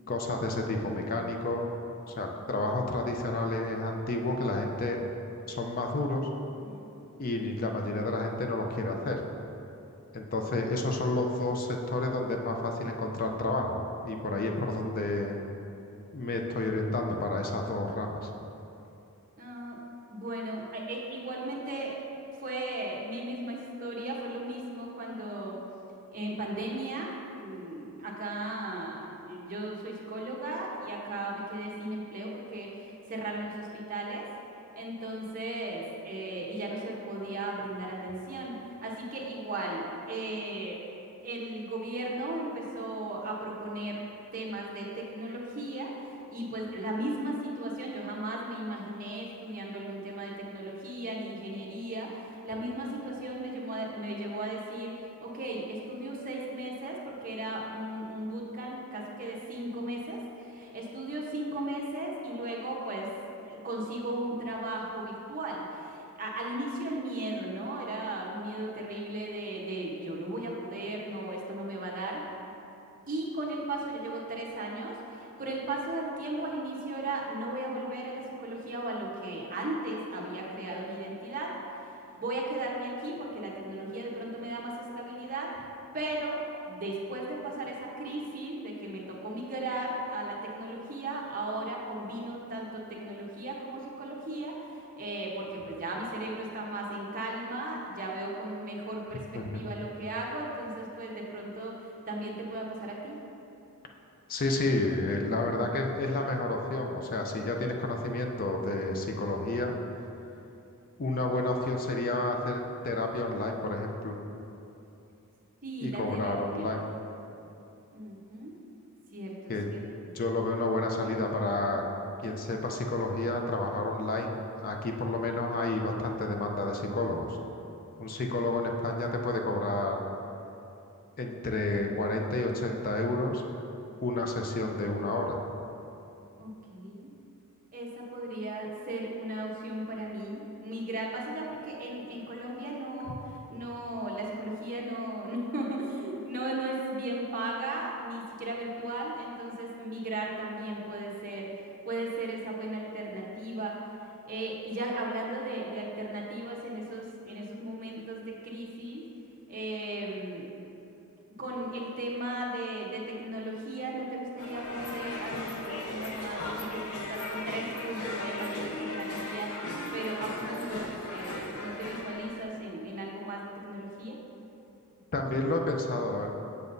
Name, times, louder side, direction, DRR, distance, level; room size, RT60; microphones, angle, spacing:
voice 1, 0.1-1.7 2.1-5.0 5.5-6.3 7.2-9.2 10.1-15.4 16.1-18.3 99.3-99.6 104.3-109.7 111.0-114.2 115.8-116.8 119.5-119.7 120.1-121.8 122.2-127.3 128.0-130.0 131.2-133.4 134.0-135.4 175.1-176.3, left 2 dB, 40° left, 3 dB, 0.5 m, -30 dB
voice 2, 19.4-19.8 20.1-25.6 26.1-34.3 34.7-38.5 38.8-40.8 41.2-44.0 44.3-63.1 63.4-72.2 73.1-81.5 82.2-85.5 85.9-103.1 115.6-116.7 117.9-118.5 119.1-120.1 136.4-137.1 137.7-143.2 143.5-151.5 151.8-153.8 154.2-159.0 159.5-160.5 161.4-169.6 169.9-174.2, right 1 dB, 40° right, -3 dB, 0.9 m, -36 dB
sound 1, 164.4-172.4, left 2 dB, 75° left, 0.7 m, -37 dB
7.1 x 6.6 x 2.6 m, 2.8 s
head